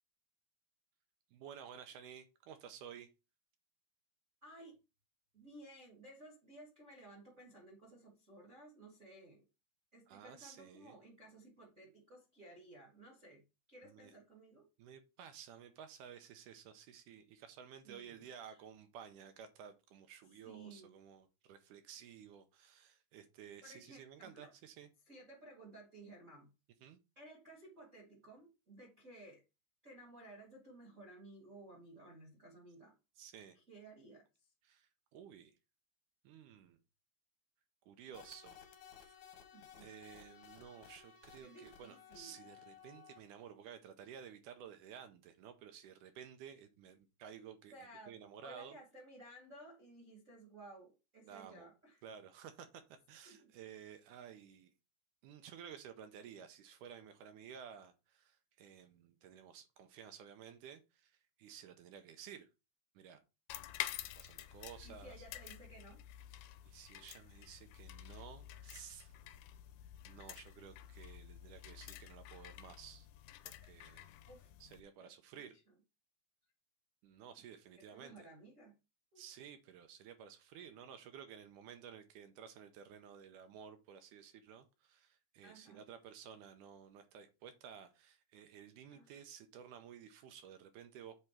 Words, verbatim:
Buenas, buenas, Yanni. ¿Cómo estás hoy? Ay, bien, de esos días que me levanto pensando en cosas absurdas, no sé, estoy Ah, pensando como sí. en casos hipotéticos que haría, no sé, ¿quieres Me, pensar conmigo? me pasa, me pasa a veces eso, sí, sí. Y casualmente hoy el Sí, día acompaña. Acá está como lluvioso, sí, como reflexivo. Este, por sí, sí, sí, me encanta, ejemplo, sí, sí. si yo te pregunto a ti, Germán, Ujú. en el caso hipotético de que te enamoraras de tu mejor amigo o amiga, bueno, en este caso amiga, Sí. ¿qué harías? Uy. mm, curioso. Eh, no, yo creo Es que, bueno, si de difícil. repente me enamoro, porque a ver, trataría de evitarlo desde antes, ¿no? Pero si de repente eh, me caigo O que, en que estoy sea, hoy la enamorado. quedaste mirando y dijiste, wow, es Amo, ella. claro. Sí. Eh, ay, mm, yo creo que se lo plantearía. Si fuera mi mejor amiga, em, tendríamos confianza, obviamente, y se lo tendría que decir. Mira, están pasando Y si ella cosas. te dice que no. Y si ella me dice que no, no, yo creo que le tendría que decir que no la puedo ver más, porque Uf, sería para sufrir. pucha, No, sí, es tu mejor definitivamente. amiga. Sí, pero sería para sufrir. No, no, yo creo que en el momento en el que entras en el terreno del amor, por así decirlo, eh, si la Ajá, otra persona no, no está dispuesta, eh, el límite ajá. se torna muy difuso. De repente vos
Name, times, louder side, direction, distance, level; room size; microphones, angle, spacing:
voice 1, 1.3-3.1 10.1-10.9 13.8-14.1 14.8-24.9 26.8-27.0 33.2-33.6 34.7-35.5 36.2-36.8 37.9-38.6 39.0-39.2 39.8-47.7 48.1-48.8 51.3-51.7 52.0-52.7 53.1-54.7 55.2-61.1 61.4-62.5 63.0-63.2 64.1-65.1 66.7-69.1 70.1-73.1 73.6-74.1 74.6-75.6 77.0-78.3 79.2-91.1, right 8 dB, 75° right, 2.1 m, -54 dB
voice 2, 4.4-4.8 5.3-9.4 9.9-13.4 13.7-14.7 17.8-18.6 20.4-20.9 23.6-24.5 25.1-26.5 27.1-29.4 29.8-33.0 33.5-34.2 39.5-39.9 41.4-42.5 47.7-48.2 48.4-52.1 53.2-53.5 64.8-66.0 74.3-74.5 75.0-75.7 77.8-78.7 79.1-79.2 85.4-85.8 88.9-89.3, right 2 dB, 35° right, 1.4 m, -56 dB
sound 1, 38.1-43.5, left 8 dB, 70° left, 2.4 m, -58 dB
sound 2, 63.5-74.8, left 13 dB, 90° left, 2.3 m, -49 dB
7.9 x 3.7 x 4.4 m
omnidirectional pair, 4.0 m